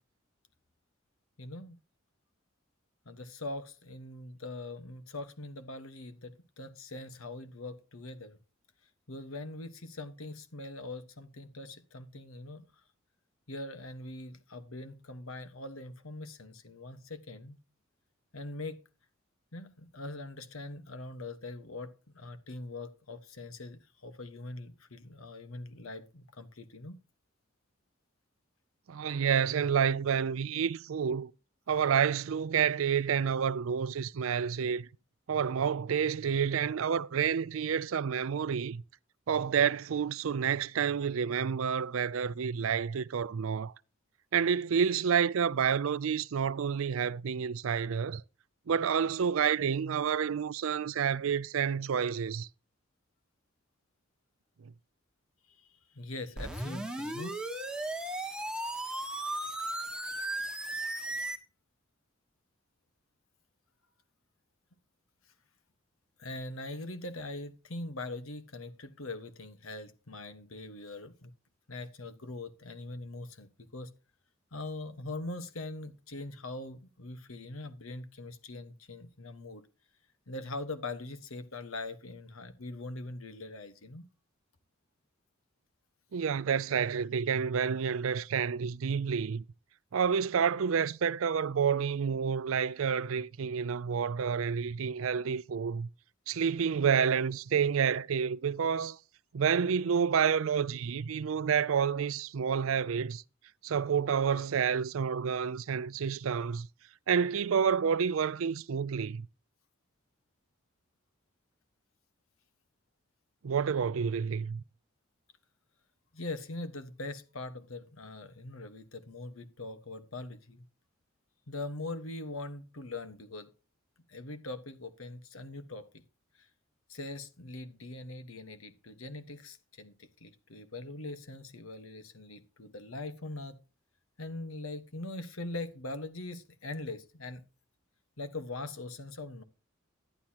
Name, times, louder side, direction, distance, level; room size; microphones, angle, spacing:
voice 1, 1.4-1.8 3.0-8.4 9.1-12.7 13.5-17.6 18.3-18.8 19.5-27.0 55.5-57.4 66.2-71.3 71.7-73.9 74.5-79.6 80.3-84.1 116.1-120.7 121.5-123.5 124.1-126.0 126.3-126.5 126.9-133.6 134.2-137.4 138.2-139.4, left 2 dB, 90° left, 1.4 m, -42 dB
voice 2, 28.9-31.3 31.7-34.9 35.3-38.8 39.3-43.7 44.3-48.2 48.7-52.5 54.6-54.7 86.1-89.4 89.9-95.9 96.3-99.0 99.3-103.2 103.6-106.7 107.1-109.3 113.4-114.6, right 7 dB, 75° right, 0.4 m, -29 dB
sound 1, 56.4-61.4, right 1 dB, 5° right, 1.3 m, -36 dB
11.5 x 10.5 x 2.9 m
head